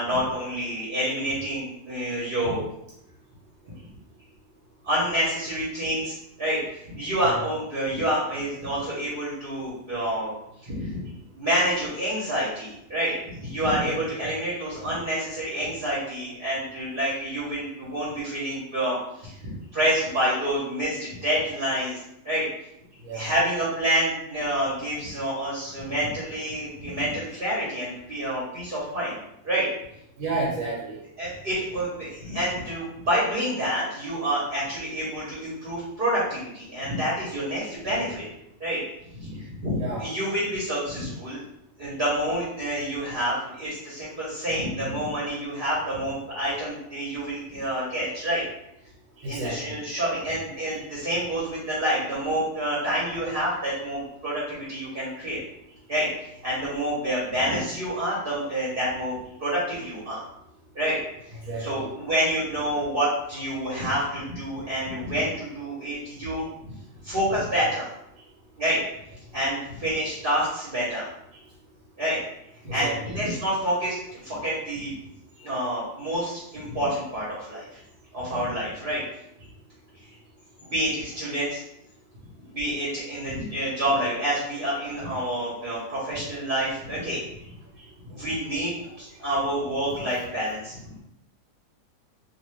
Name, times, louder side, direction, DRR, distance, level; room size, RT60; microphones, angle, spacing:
voice 1, 0.0-2.6 4.8-10.3 10.6-11.0 11.3-22.5 23.1-29.1 29.4-29.7 31.2-38.2 38.6-38.8 39.1-41.4 41.8-48.4 49.3-55.4 55.9-59.1 59.4-60.2 60.7-61.3 61.6-66.5 67.0-67.9 68.6-68.8 69.3-71.1 72.0-72.2 72.6-74.9 75.4-77.8 78.1-79.0 80.6-81.6 82.4-87.2 88.0-91.0, right 1 dB, 45° right, -7 dB, 0.7 m, -28 dB
voice 2, 30.2-31.0 39.8-40.1 49.2-49.8 61.4-61.9 72.7-73.2, right 2 dB, 70° right, -3 dB, 1.0 m, -31 dB
2.5 x 2.4 x 3.1 m, 0.80 s
omnidirectional pair, 1.7 m